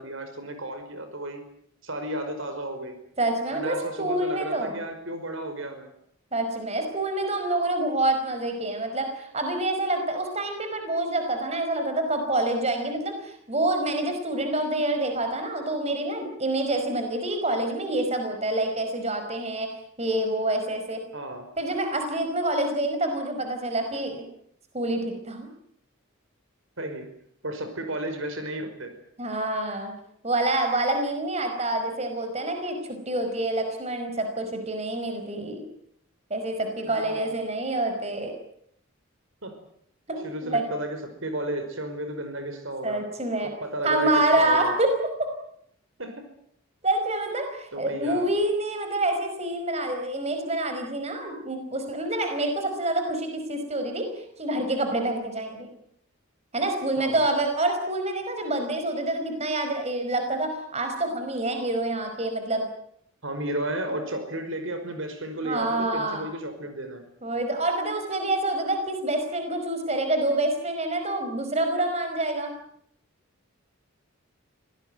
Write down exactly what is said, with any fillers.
दिया, आज तुमने कॉल किया तो वही सारी यादें ताजा हो गई। सच में वरना मतलब ऐसा सुबह से स्कूल लग में रहा तो था कि यार क्यों बड़ा हो गया मैं। सच में स्कूल में तो हम लोगों ने बहुत मजे किए हैं। मतलब अभी भी ऐसा लगता है उस टाइम पे, पर बोझ लगता था ना, ऐसा लगता था कब कॉलेज जाएंगे। मतलब वो मैंने जब स्टूडेंट ऑफ द ईयर देखा था ना, तो मेरी ना इमेज ऐसी बन गई थी कि कॉलेज में ये सब होता है, लाइक ऐसे जाते हैं, ये वो ऐसे ऐसे। हाँ फिर जब मैं असलियत में कॉलेज गई ना, तब मुझे पता चला कि स्कूल ही ठीक था। भाई, पर सबके कॉलेज वैसे नहीं होते। हाँ, वो वाला वाला मीम नहीं आता, जैसे बोलते हैं ना कि छुट्टी होती है लक्ष्मण, सबको छुट्टी नहीं मिलती, ऐसे सबके कॉलेज ऐसे हाँ नहीं होते। शुरू से लगता बट था कि सबके कॉलेज अच्छे होंगे तो गंदा किसका होगा। सच अब में पता लग रहा है कि सबके हमारा होंगे। सच में तो मतलब भैया। मूवी ने मतलब ऐसी सीन बना दी थी, इमेज बना दी थी ना उसमें। मतलब मेरे को सबसे ज्यादा खुशी किस चीज की होती थी कि घर के कपड़े पहन के जाएंगे, है ना। स्कूल में तो अब, हाँ और स्कूल में देखा जब बर्थडे होते थे तो कितना याद लगता था, आज तो हम ही हैं हीरो यहाँ के, मतलब। हम हीरो हैं और चॉकलेट लेके अपने बेस्ट फ्रेंड को ले जाना है, प्रिंसिपल को हाँ चॉकलेट देना है। वही तो। और पता है उसमें भी ऐसा होता था, किस बेस्ट फ्रेंड को चूज करेगा, दो बेस्ट फ्रेंड है ना तो दूसरा बुरा मान जाएगा।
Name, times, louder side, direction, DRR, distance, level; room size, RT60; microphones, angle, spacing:
voice 1, 0.0-1.4 1.8-3.0 3.5-5.9 21.1-21.5 26.8-27.1 27.4-28.9 36.8-37.3 39.4-39.6 40.2-43.1 43.4-44.7 46.0-46.2 47.7-48.3 57.0-57.2 63.2-67.0, right 1 dB, 65° right, 7 dB, 5.3 m, -33 dB
voice 2, 3.2-4.8 6.3-19.7 20.0-21.0 21.6-24.2 24.7-25.5 29.2-29.9 30.2-35.6 36.3-38.4 40.1-40.6 42.8-43.5 43.8-44.9 45.2-45.3 46.8-54.1 54.4-55.7 56.5-62.6 65.4-66.3 67.2-72.5, right 1 dB, 30° right, 6 dB, 5.1 m, -27 dB
25.5 x 18.5 x 9.4 m, 0.70 s
head